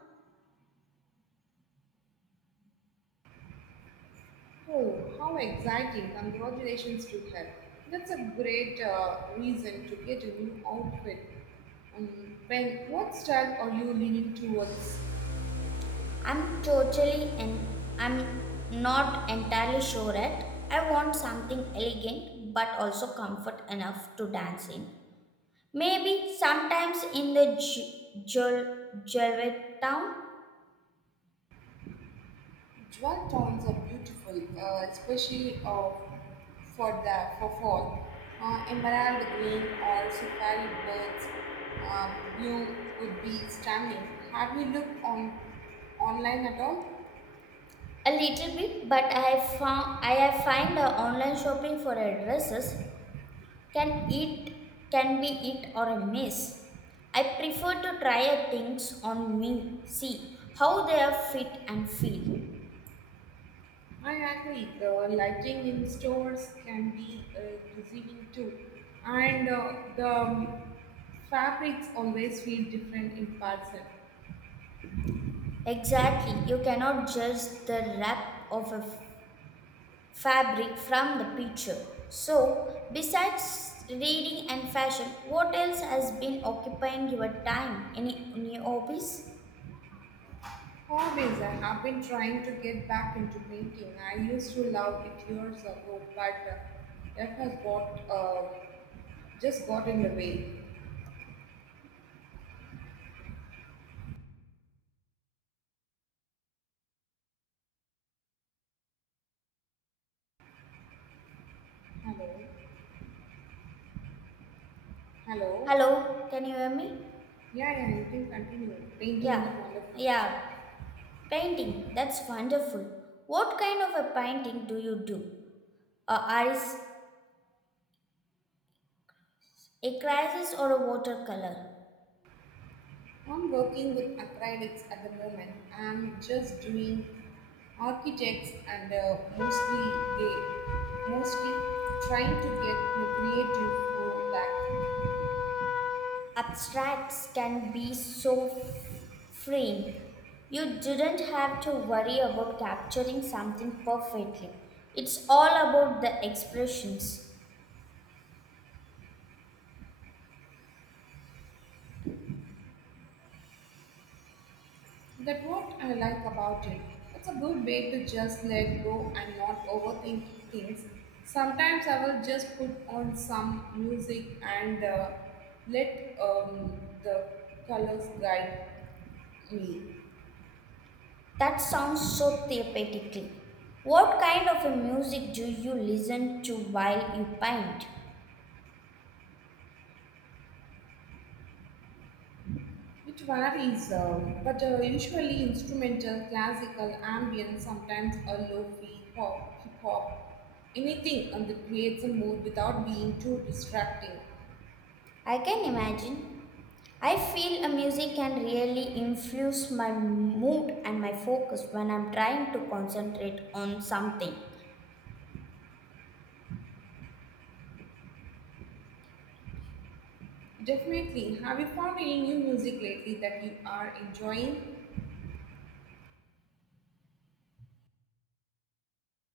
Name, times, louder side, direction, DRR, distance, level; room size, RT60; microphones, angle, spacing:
voice 1, 3.2-16.2 31.5-48.1 49.9-50.1 50.6-50.7 52.1-54.9 55.6-55.7 56.2-57.1 59.4-59.5 60.0-60.6 61.7-76.7 77.7-77.9 79.0-80.3 81.5-81.7 82.0-82.3 83.1-83.2 83.8-84.1 84.6-84.8 87.2-87.6 88.3-88.7 89.3-104.2 110.4-115.7 116.8-120.3 120.7-121.4 121.6-122.0 132.2-146.8 147.8-148.3 148.8-149.5 149.9-150.9 152.8-153.0 153.5-153.9 154.5-155.1 157.2-181.4 181.7-182.2 182.9-183.9 185.5-186.0 186.4-186.5 188.0-205.3 205.6-205.9 206.2-207.1 207.9-208.0 208.4-209.1 211.0-211.2 212.0-212.2 213.0-213.9 214.6-226.1, right 9 dB, 40° right, 8 dB, 1.0 m, -35 dB
sound 1, 14.6-22.2, left 1 dB, 85° left, 2.3 m, -37 dB
voice 2, 16.2-24.9 25.7-30.2 48.0-52.8 53.7-54.3 54.9-56.5 57.1-60.3 60.6-62.2 75.7-79.0 80.2-89.2 90.4-90.6 91.0-91.6 115.7-117.0 119.2-119.5 119.9-120.6 121.3-123.0 123.3-125.4 126.1-126.9 129.8-131.7 146.4-148.9 149.4-150.0 150.5-154.5 154.9-157.2 181.4-183.4 183.8-187.9 205.3-206.4 207.0-214.4, right 1 dB, 5° right, 6 dB, 0.7 m, -30 dB
sound 2, 34.9-35.5 38.0-49.4, left 3 dB, 50° left, 3.4 m, -42 dB
Trumpet, 139.4-146.3, left 7 dB, 20° left, 0.4 m, -32 dB
20.0 x 12.0 x 2.8 m, 1.4 s
figure-of-eight pair, 90°, 0 cm